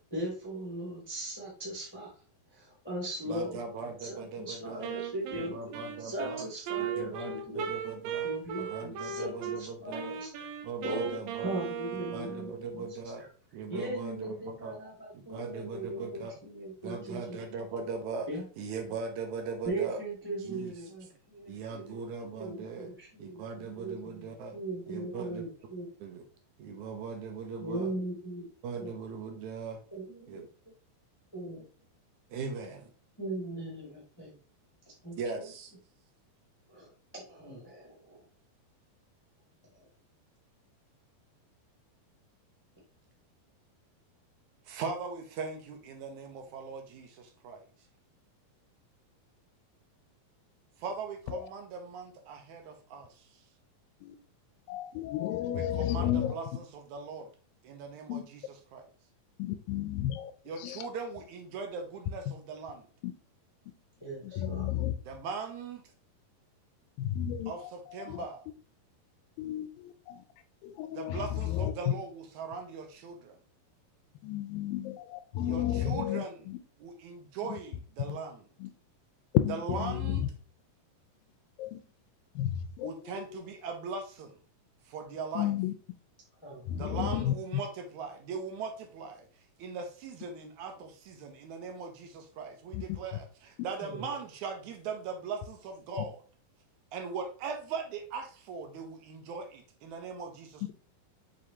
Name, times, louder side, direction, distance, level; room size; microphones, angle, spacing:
voice 1, 0.0-2.1 2.5-3.6 4.0-7.7 8.2-10.5 10.8-12.8 13.7-17.4 18.3-18.4 19.6-25.9 27.6-28.5 28.8-28.9 29.9-30.4 31.3-31.7 33.2-34.3 35.0-35.5 36.7-38.2 64.0-64.8 86.4-86.8 93.8-94.0, right 1 dB, 10° left, 1.3 m, -39 dB
voice 2, 3.2-6.5 6.8-8.3 8.6-10.1 10.6-11.5 12.1-13.3 13.5-14.3 14.6-14.7 15.1-16.3 16.8-18.3 18.6-20.0 20.4-20.7 21.5-22.9 23.2-24.6 24.9-25.4 26.0-26.2 26.6-27.9 28.6-29.8 30.3-30.5 32.3-32.8 35.2-35.7 44.7-47.7 50.8-53.3 55.5-57.3 57.6-58.9 60.5-62.9 65.1-65.8 67.5-68.4 70.9-73.4 75.4-76.5 76.8-78.5 79.5-80.2 82.8-84.4 84.9-85.5 86.8-89.3 89.6-96.2 96.9-100.7, right 5 dB, 70° right, 2.0 m, -40 dB
Wind instrument woodwind instrument, 4.8-9.6 9.9-12.5, right 7 dB, 85° right, 2.6 m, -37 dB
voice 3, 54.7-56.3 58.1-58.2 59.4-60.3 60.6-60.8 63.0-63.1 64.3-64.9 67.0-67.7 68.1-68.2 69.4-70.2 70.6-71.7 74.2-76.6 77.5-77.6 78.1-78.2 78.6-78.7 79.3-80.3 81.6-81.8 82.4-83.4 85.4-85.7 86.7-87.3 92.7-92.8, left 12 dB, 80° left, 2.2 m, -32 dB
6.4 x 5.4 x 2.8 m
omnidirectional pair, 4.3 m